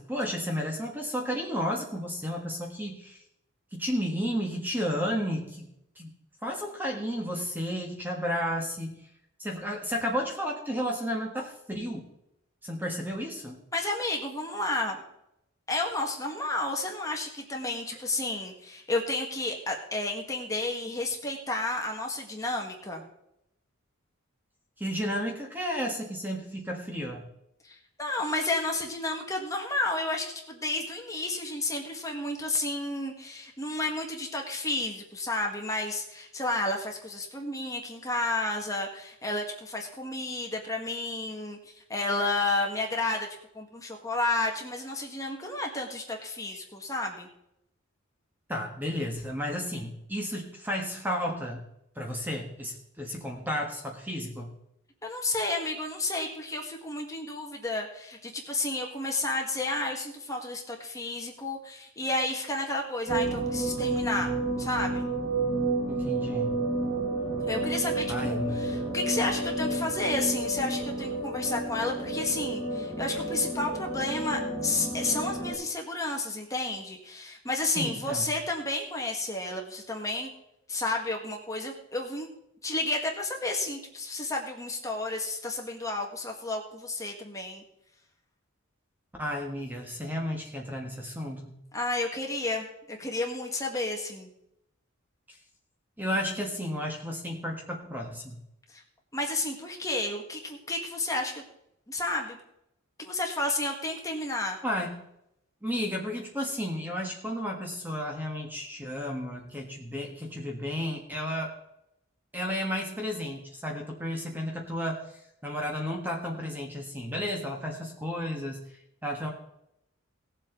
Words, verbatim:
Poxa, você merece uma pessoa carinhosa com você, uma pessoa que, que te mime, que te ame, que, que faça um carinho em você, que te abrace. Você, você acabou de falar que o teu relacionamento tá frio. Você não percebeu isso? Mas, amigo, vamos lá. É o nosso normal. Você não acha que também, tipo assim, eu tenho que é, entender e respeitar a nossa dinâmica? Que dinâmica que é essa que sempre fica fria? Não, mas é a nossa dinâmica normal. Eu acho que, tipo, desde o início a gente sempre foi muito assim. Não é muito de toque físico, sabe? Mas, sei lá, ela faz coisas por mim aqui em casa. Ela, tipo, faz comida pra mim. Ela me agrada, tipo, compra um chocolate. Mas a nossa dinâmica não é tanto de toque físico, sabe? Tá, beleza. Mas assim, isso faz falta pra você? Esse, esse contato, esse toque físico? Eu não sei, amigo, eu não sei, porque eu fico muito em dúvida de, tipo assim, eu começar a dizer, ah, eu sinto falta desse toque físico, e aí ficar naquela coisa, ah, então eu preciso terminar, sabe? Entendi. Eu queria saber, tipo, Ai. o que que você acha que eu tenho que fazer, assim? Você acha que eu tenho que conversar com ela? Porque, assim, eu acho que o principal problema s- são as minhas inseguranças, entende? Mas, assim, Sim, é. você também conhece ela, você também sabe alguma coisa, eu eu vim. Te liguei até pra saber, assim, tipo, se você sabe alguma história, se você tá sabendo algo, se ela falou algo com você também. Ai, amiga, você realmente quer entrar nesse assunto? Ah, eu queria. Eu queria muito saber, assim. Eu acho que assim, eu acho que você tem que partir pra próxima. Mas, assim, por quê? O que, que, o que que você acha que. eu- Sabe? O que você acha que fala assim, eu tenho que terminar? Ai, amiga, porque tipo assim, eu acho que quando uma pessoa ela realmente te ama, quer te, be- quer te ver bem, ela ela é mais presente, sabe? Eu tô percebendo que a tua namorada não tá tão presente assim. Beleza, ela faz suas coisas, ela te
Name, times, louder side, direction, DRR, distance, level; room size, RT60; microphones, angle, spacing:
voice 1, 0.0-3.2 3.7-5.7 5.9-6.1 6.4-9.0 9.4-12.1 12.6-13.6 24.8-27.3 48.5-51.6 51.9-54.5 65.9-66.6 68.1-68.6 77.7-78.3 89.2-91.6 95.3-95.4 96.0-98.4 104.6-105.0 105.6-111.5 112.3-118.6 119.0-119.3, equal, 10° right, 1 dB, 1.5 m, -32 dB
voice 2, 13.7-15.0 15.7-23.0 27.6-43.3 43.5-47.3 55.0-64.3 64.6-65.1 67.5-80.3 80.7-82.3 82.6-87.6 91.7-94.3 98.7-98.8 99.1-101.4 101.9-102.4 103.0-104.6, left 2 dB, 15° left, 1 dB, 1.8 m, -31 dB
sound 1, 63.1-75.5, right 2 dB, 45° right, 4.9 m, -30 dB
18.5 x 7.5 x 3.9 m, 0.79 s
head